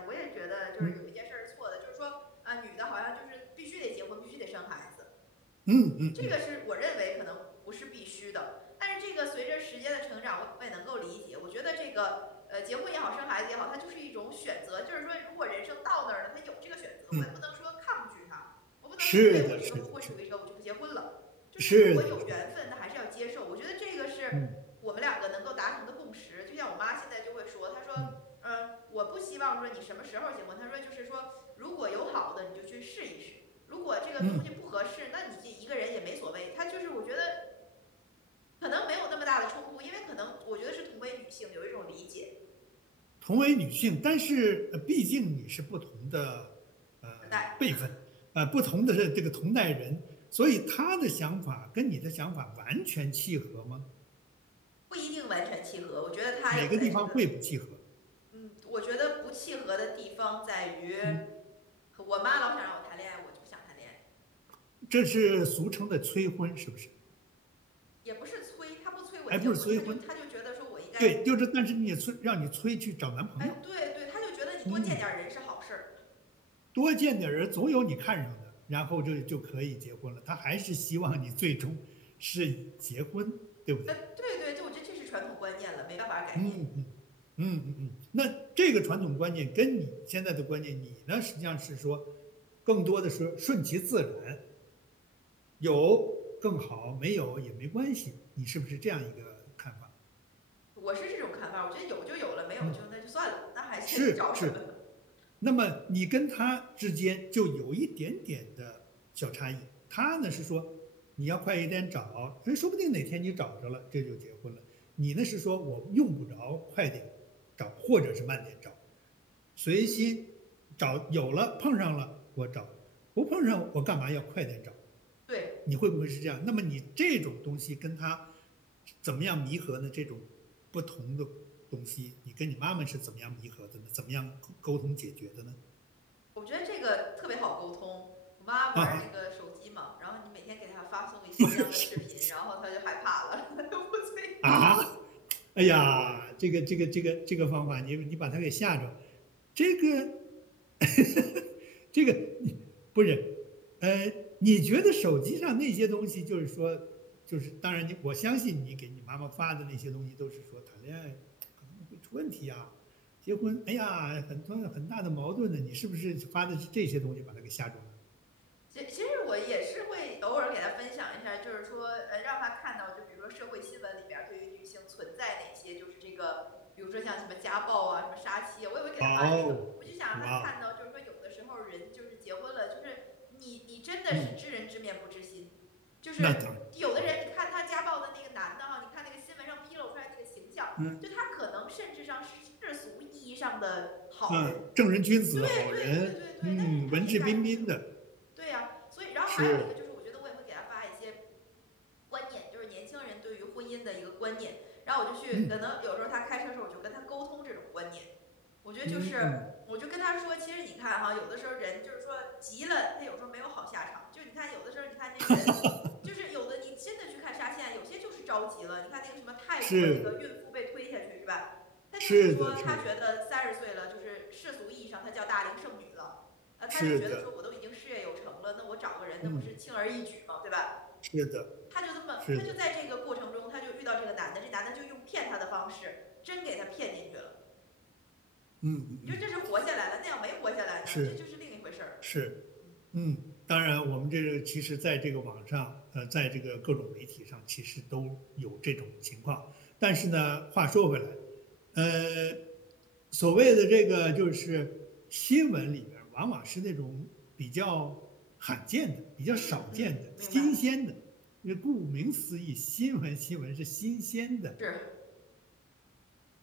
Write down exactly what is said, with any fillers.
我也觉得就是有一件事是错的，就是说啊，女的好像就是必须得结婚，必须得生孩子。嗯嗯，这个是我认为可能不是必须的，但是这个随着时间的成长，我也能够理解。我觉得这个呃，结婚也好，生孩子也好，它就是一种选择。就是说，如果人生到那儿了，他有这个选择，我也不能说抗拒它。我不能说因为我这个不婚主义者，我就不结婚了。就是我有缘分，他还是要接受。我觉得这个是我们两个能够达成的共识。就像我妈现在就会说，她说，嗯、呃，我不希望说你什么时候结婚。她说就是说，如果有好的，你就去试一试。如果这个东西不合适，那你这一个人也没所谓。她就是我觉得可能没有那么大的冲突，因为可能我觉得是同为女性有一种理解。同为女性，但是、呃、毕竟你是不同的呃辈分，呃不同的这个同代人，所以他的想法跟你的想法完全契合吗？不一定完全契合，我觉得他哪个地方会不契合？嗯，我觉得不契合的地方在于，嗯、我妈老想让我谈恋爱，我就不想谈恋爱。这是俗称的催婚，是不是？也不是催，他不催我，还不是催婚，他就觉得说我应该对，就是但是你也催，让你催去找男朋友。哎，对对，他就觉得你多见点人是好事儿、嗯，多见点人总有你看上的，然后就就可以结婚了。他还是希望你最终是结婚，对不对？呃、对对，就我觉得这是传统观念了，没办法改变。嗯嗯嗯嗯嗯。那这个传统观念跟你现在的观念，你呢实际上是说，更多的是顺其自然，有更好，没有也没关系。你是不是这样一个看法？我是这种看法，我觉得有就有了，没有就那就算了，那还是找什么？那么你跟他之间就有一点点的小差异。他呢是说你要快一点找，说不定哪天你找着了，这就结婚了。你呢是说我用不着快点找，或者是慢点找，随心找，有了碰上了我找，不碰上我干嘛要快点找？对，你会不会是这样？那么你这种东西跟他怎么样弥合呢？这种不同的东西，你跟你妈妈是怎么样弥合的呢？怎么样沟通解决的呢？我觉得这个特别好沟通。我妈玩这个手机嘛，啊、然后你每天给她发送一些这样的视频，然后她就害怕了，她就不催啊！哎呀，这个这个这个这个方法，你你把她给吓着，这个这个不是呃。你觉得手机上那些东西，就是说，就是当然你，我相信你给你妈妈发的那些东西，都是说谈恋爱可能会出问题啊，结婚，哎呀，很多很大的矛盾的，你是不是发的是这些东西把他给吓住了？其其实我也是会偶尔给他分享一下，就是说，呃，让他看到，就比如说社会新闻里边对于女性存在哪些，就是这个，比如说像什么家暴啊，什么杀妻啊，我也会给他发这个，我就想让他看到，就是说有的时候人就是结婚了，就是。你你真的是知人知面不知心，就是有的人，你看他家暴的那个男的哈，你看那个新闻上披露出来那个形象，就他可能甚至上世俗意义上的好人，嗯、正人君子，好人，嗯，文质彬彬的。对呀、啊，所以然后还有一个就是，我觉得我也会给他发一些观念，就是年轻人对于婚姻的一个观念，然后我就去，可能有时候他开车的时候，我就跟他沟通这种观念。我觉得就是，我就跟他说，其实你看哈，有的时候人就是说急了，他有时候没有好下场。就你看，有的时候你看那人，就是有的你真的去看杀妻案，有些就是着急了。你看那个什么泰国那个孕妇被推下去是吧？他就是说他觉得三十岁了，就是世俗意义上他叫大龄剩女了，啊，他就觉得说我都已经事业有成了，那我找个人那不是轻而易举吗？对吧？是的。他就这么，他就在这个过程中，他就遇到这个男的，这男的就用骗他的方式，真给他骗进去了。嗯，你说这是活下来了，那要没活下来呢，这就是另一回事儿。是，嗯，当然我们这个其实在这个网上，呃，在这个各种媒体上，其实都有这种情况。但是呢，话说回来，呃，所谓的这个就是新闻里边，往往是那种比较罕见的、比较少见的、嗯、新鲜的。因为顾名思义，新闻新闻是新鲜的。是。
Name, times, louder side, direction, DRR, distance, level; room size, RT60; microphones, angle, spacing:
voice 1, 0.0-2.1 2.4-4.9 6.2-7.4 7.7-8.4 8.8-12.1 12.5-18.4 18.8-19.6 19.9-21.0 21.5-24.3 24.8-28.0 28.4-31.2 31.6-33.4 33.7-37.3 38.6-42.3 47.3-47.9 54.9-57.2 58.3-61.1 61.9-63.9 68.0-71.1 73.4-75.8 83.9-86.6 100.8-104.4 119.8-120.0 125.3-125.5 136.4-138.0 138.4-141.7 142.1-144.3 144.6-144.7 168.7-176.3 176.8-179.4 179.8-182.9 183.3-185.5 186.0-186.3 186.7-190.7 191.0-193.8 194.1-194.6 195.4-197.6 198.4-198.6 198.9-201.1 202.1-208.0 208.6-209.3 209.7-215.5 216.1-221.4 221.9-226.1 226.6-230.6 231.7-235.9 236.2-237.3 239.0-242.0 242.6-242.8 259.3-260.5 264.6-264.8, left 3 dB, 80° left, 0 dB, 1.7 m, -37 dB
voice 2, 5.7-6.3 17.1-17.3 19.0-19.8 21.6-22.0 24.3-24.5 28.0-28.1 34.2-34.4 43.2-46.5 47.0-47.3 47.6-47.7 48.3-50.0 50.3-53.8 56.5-57.6 61.0-61.2 64.9-66.9 69.3-70.0 71.0-73.5 74.7-75.0 76.7-81.8 82.2-82.6 82.8-83.3 83.7-83.9 86.4-86.9 87.4-92.0 92.7-94.4 95.6-96.0 96.4-99.7 102.6-102.7 103.9-104.2 104.4-104.5 105.4-108.8 109.2-109.6 109.9-110.6 111.2-114.6 115.0-117.0 117.6-118.7 119.6-120.2 120.8-122.1 122.4-122.7 123.2-124.7 125.7-128.2 129.0-130.2 130.7-131.3 131.7-132.1 132.4-134.3 134.6-135.5 138.8-139.0 141.4-141.9 142.2-142.3 144.4-144.9 145.3-148.9 149.6-150.1 150.8-152.5 153.0-153.2 153.8-154.1 154.4-156.8 157.3-161.2 161.7-162.7 163.3-167.8 179.0-179.6 180.1-180.5 184.1-184.3 186.2-186.4 190.8-190.9 194.3-194.5 194.8-196.1 196.4-197.8 199.4-199.6 205.3-205.5 208.9-209.4 215.2-215.7 219.6-220.0 222.0-222.8 226.7-227.2 229.2-229.5 231.1-231.4 232.3-232.5 238.6-239.2 240.9-241.1 242.0-242.3 242.9-243.2 243.5-249.4 249.8-251.1 251.7-252.4 253.1-254.7 255.1-257.1 257.4-258.0 258.4-260.0 260.3-260.9 261.4-264.5, right 4 dB, 40° right, 14 dB, 0.4 m, -30 dB
11.0 x 8.6 x 2.8 m, 1.1 s
head